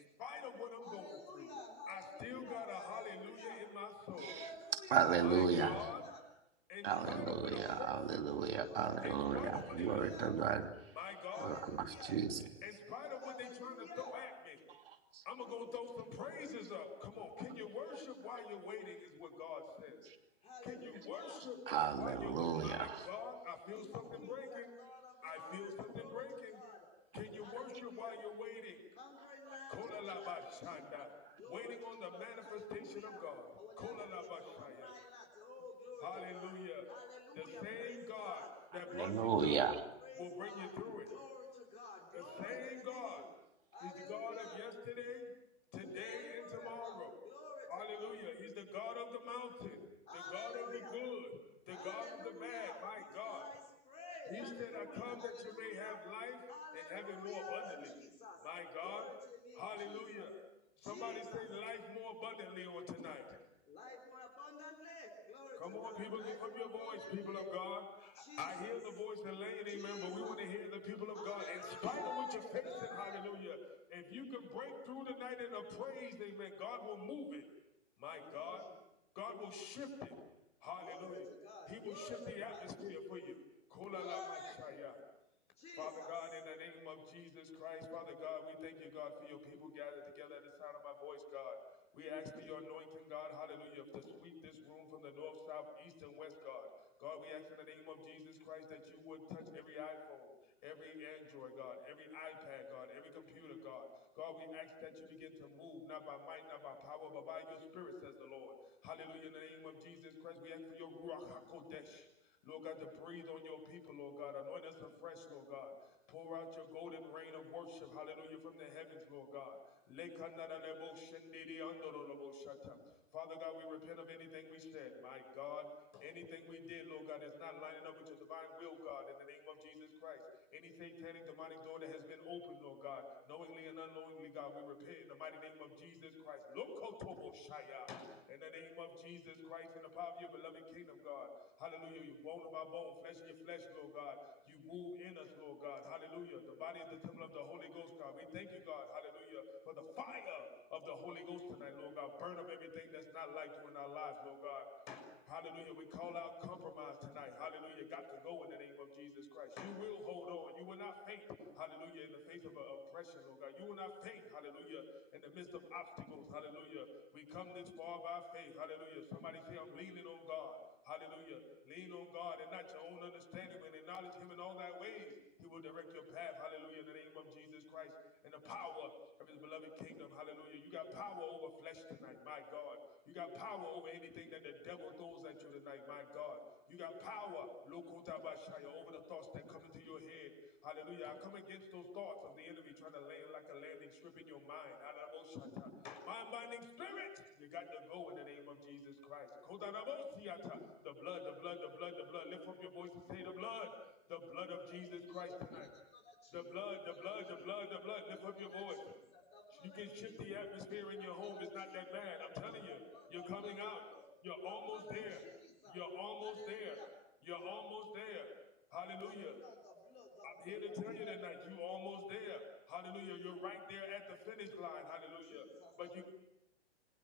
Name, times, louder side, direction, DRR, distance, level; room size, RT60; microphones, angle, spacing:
voice 1, 0.2-1.5 1.9-4.4 5.2-6.0 6.7-8.2 9.0-10.4 11.0-11.5 12.6-14.6 15.3-20.0 20.6-21.6 21.9-24.7 25.2-26.6 27.1-28.8 29.7-31.1 31.5-33.5 33.8-34.9 36.0-36.9 37.4-38.4 38.7-39.7 40.2-41.1 42.1-43.3 43.8-45.3 45.7-47.1 47.7-49.8 50.1-51.3 51.7-53.5 54.3-56.4 56.7-58.0 58.4-59.1 59.5-60.4 60.8-63.4 65.6-73.6 73.9-77.5 78.0-78.6 79.2-80.1 80.6-81.3 81.7-83.4 83.7-85.0 85.8-91.6 91.9-103.9 104.2-122.8 123.1-125.7 125.9-130.2 130.5-141.3 141.6-164.9 165.1-177.9 178.2-178.9 179.2-182.8 183.1-186.4 186.7-203.7 204.1-205.7 206.3-208.8 209.5-212.8 213.1-213.9 214.2-215.2 215.7-216.8 217.2-218.3 218.7-219.4 220.2-225.5 225.8-226.0, left 6 dB, 40° left, 6 dB, 7.0 m, -48 dB
voice 2, 0.8-3.6 4.1-6.2 6.8-7.8 8.6-10.3 11.3-12.2 13.2-14.1 15.4-15.7 20.4-21.9 22.1-22.6 22.9-23.2 23.7-26.2 26.5-26.8 27.4-28.2 28.9-29.8 30.1-31.0 31.4-33.2 33.6-36.5 36.9-38.5 38.8-39.6 40.0-40.7 41.1-43.3 43.7-44.6 45.8-47.0 47.2-48.2 50.1-51.0 51.7-56.0 56.5-58.4 58.8-60.3 60.8-61.4 63.7-67.5 68.2-68.8 69.7-70.3 71.1-73.2 74.0-74.4 78.2-78.7 80.8-82.6 83.9-84.6 85.6-86.1 204.7-204.8 205.1-205.7 205.9-206.4 207.4-207.5 208.4-208.6 209.1-210.5 211.0-211.8 212.2-213.5 213.9-214.0 214.4-215.8 216.2-216.9 219.0-221.2 223.1-223.3 225.6-225.9, left 3 dB, 20° left, 2 dB, 3.9 m, -53 dB
voice 3, 4.9-5.9 6.8-10.7 11.4-12.4 14.9-15.2 21.7-23.1 38.9-39.8, right 7 dB, 55° right, 7 dB, 3.0 m, -35 dB
28.0 x 24.5 x 7.7 m, 0.85 s
figure-of-eight pair, 115°, 34 cm